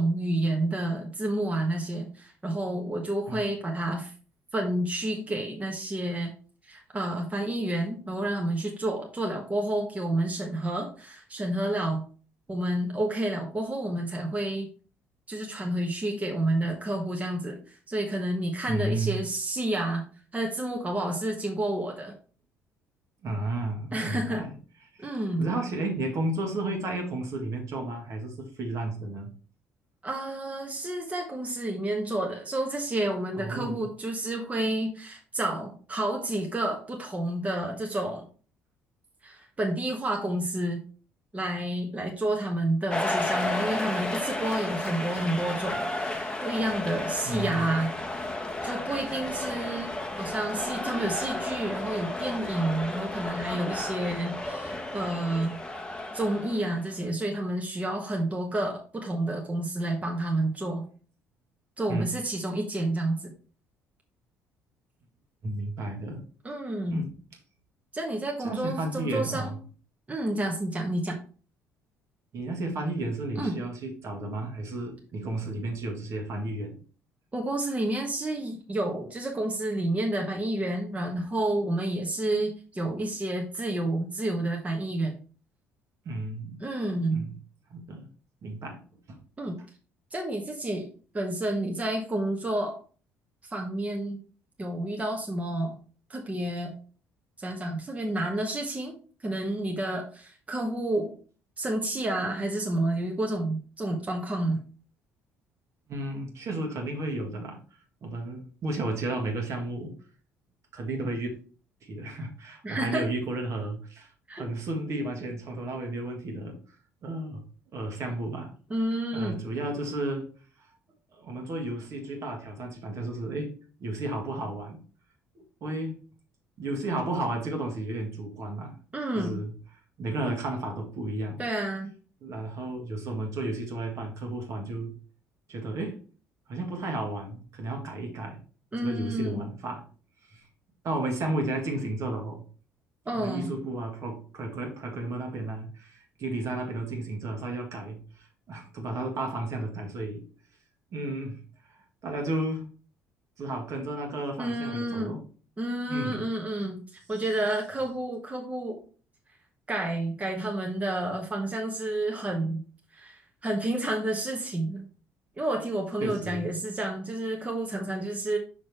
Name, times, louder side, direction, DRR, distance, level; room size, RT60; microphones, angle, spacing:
voice 1, 0.0-4.1 4.5-6.3 6.6-12.1 12.5-14.7 15.3-22.1 23.9-24.5 25.0-25.5 30.0-38.2 39.2-40.8 41.3-48.3 48.6-55.6 56.1-60.9 61.8-63.3 66.4-67.0 67.9-69.6 70.1-71.2 73.4-73.6 77.3-85.2 86.6-87.2 89.4-89.5 90.1-90.9 91.1-92.8 93.5-94.2 94.6-95.8 96.1-96.7 97.4-98.9 99.2-101.1 101.6-104.6 112.6-113.1 114.3-114.5 118.7-119.4 128.9-129.4 131.4-131.9 138.7-139.4 143.0-143.6 154.4-155.2 155.6-158.8 159.7-162.6 162.9-164.9 165.4-168.4, right 1 dB, 20° right, 1 dB, 1.4 m, -30 dB
voice 2, 18.7-19.2 23.2-24.5 24.9-25.1 25.4-29.3 33.3-33.8 47.3-47.7 61.9-62.1 65.4-66.2 66.9-67.1 68.4-69.6 72.3-76.8 86.1-86.6 87.1-87.3 87.7-88.1 88.4-88.8 89.1-89.2 105.9-107.6 108.0-110.0 110.7-111.4 111.8-116.6 117.0-117.5 117.7-118.5 119.1-120.3 121.1-123.5 123.8-124.8 125.4-126.0 126.6-128.7 129.1-129.5 130.0-131.4 132.2-134.9 135.5-136.0 136.5-138.4 138.8-139.8 140.3-140.4 140.8-142.4 143.1-150.3 150.9-151.4 152.0-152.6 153.4-155.2 155.9-156.3 157.1-157.2 166.0-166.5, right 2 dB, 45° right, 2 dB, 1.8 m, -33 dB
sound 1, 42.9-57.1, left 2 dB, 10° left, 1.1 m, -33 dB
6.3 x 6.0 x 3.1 m, 0.39 s
figure-of-eight pair, 50°, 7 cm